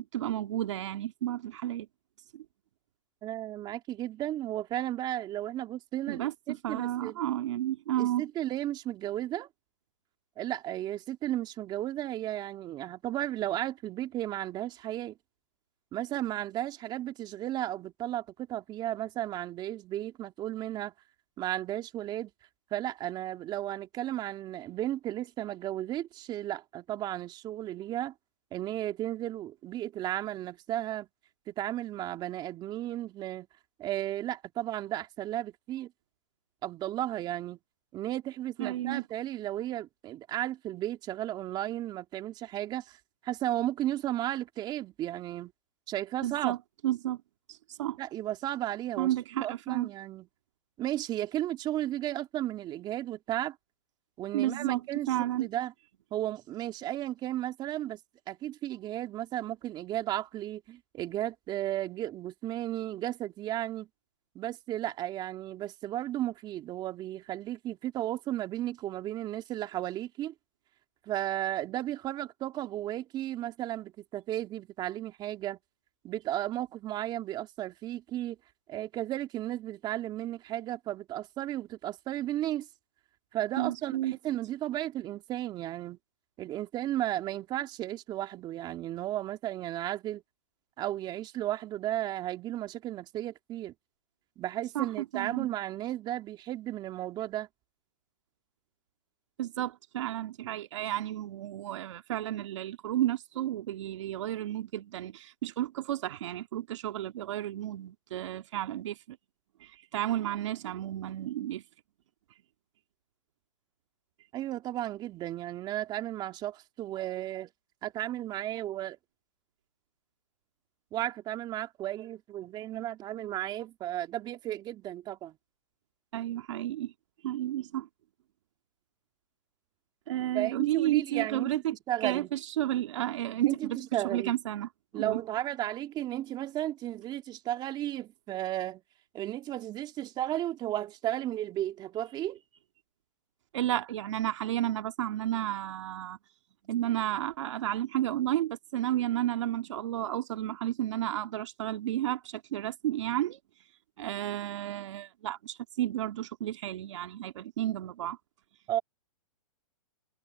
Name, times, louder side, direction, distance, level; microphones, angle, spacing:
voice 1, 0.0-1.9 2.3-2.4 6.1-8.3 38.6-39.0 46.2-46.6 46.8-47.2 47.5-48.0 49.0-49.9 54.3-55.5 83.6-84.1 94.7-94.9 95.1-95.5 99.4-109.2 109.6-111.6 126.1-126.9 127.2-127.9 130.1-131.8 132.0-133.8 134.0-135.2 143.5-146.2 146.7-153.4 154.0-158.2, right 13 dB, 60° right, 2.1 m, -32 dB
voice 2, 3.2-7.2 8.0-9.5 10.4-15.2 15.9-20.9 21.4-22.3 22.7-28.1 28.5-31.1 31.5-33.5 33.8-35.9 36.6-37.6 37.9-43.0 43.2-45.5 45.9-46.6 48.0-49.1 49.4-50.3 50.8-53.6 54.2-55.7 56.1-58.0 58.3-63.9 64.3-70.3 71.1-75.6 76.0-78.4 78.7-82.7 83.3-86.0 86.4-90.2 90.8-93.7 94.4-97.5 114.3-117.5 117.8-119.0 120.9-125.3 130.3-132.3 133.5-134.3 134.9-138.8 139.1-142.4 158.7-158.8, right 13 dB, 25° right, 2.4 m, -34 dB
hypercardioid pair, 135°, 18 cm